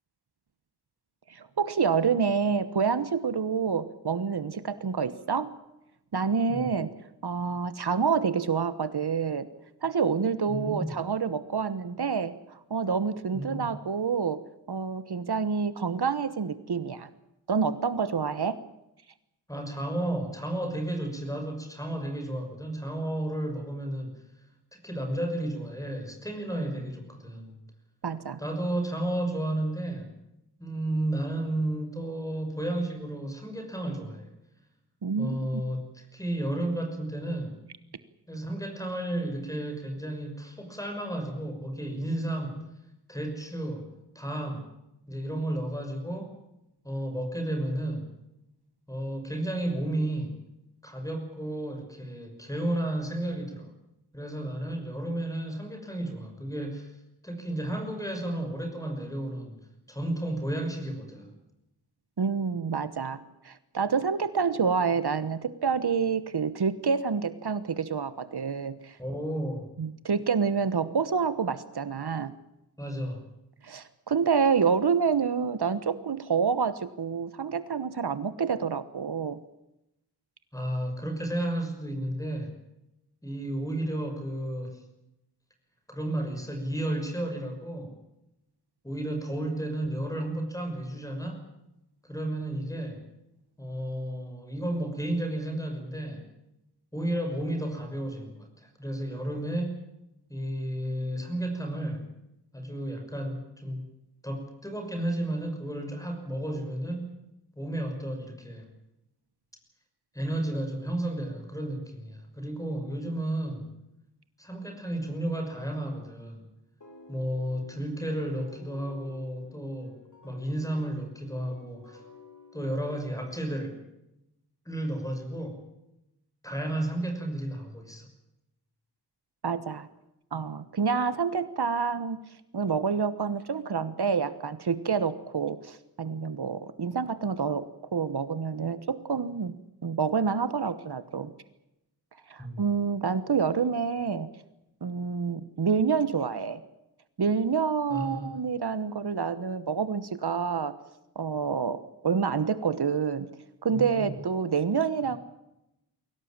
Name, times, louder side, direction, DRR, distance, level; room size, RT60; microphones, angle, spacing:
voice 1, 1.3-5.5 6.1-6.9 7.2-9.5 9.8-14.4 14.7-17.1 17.5-18.6 28.0-28.4 35.0-35.4 62.2-63.2 63.4-69.0 69.8-72.3 73.6-79.4 129.4-129.9 130.3-132.2 132.5-141.3 142.3-144.3 144.8-146.6 147.2-150.8 151.1-153.3 153.6-155.2, right 6 dB, 75° right, 14 dB, 1.2 m, -28 dB
voice 2, 10.5-10.9 13.3-13.6 19.5-24.2 24.7-27.6 28.4-30.1 30.6-34.3 35.2-37.6 38.3-42.7 43.1-44.7 45.1-46.3 46.8-48.1 48.9-50.4 50.8-53.7 54.1-56.9 57.2-61.3 69.0-69.7 72.8-73.2 80.5-82.6 83.2-84.8 85.9-88.0 88.8-91.4 92.1-93.0 93.6-96.3 96.9-99.8 100.3-102.1 102.5-103.9 104.2-107.1 107.6-108.7 110.1-113.7 114.4-116.5 117.1-120.0 120.2-122.0 122.5-123.8 124.7-125.6 126.4-128.1 142.4-142.7 147.9-148.3 153.7-154.1, right 1 dB, 10° left, 5 dB, 6.0 m, -32 dB
sound 1, 116.8-123.7, left 4 dB, 50° left, 5.3 m, -53 dB
23.0 x 17.5 x 8.9 m, 0.87 s
wide cardioid pair, 90°, 40 cm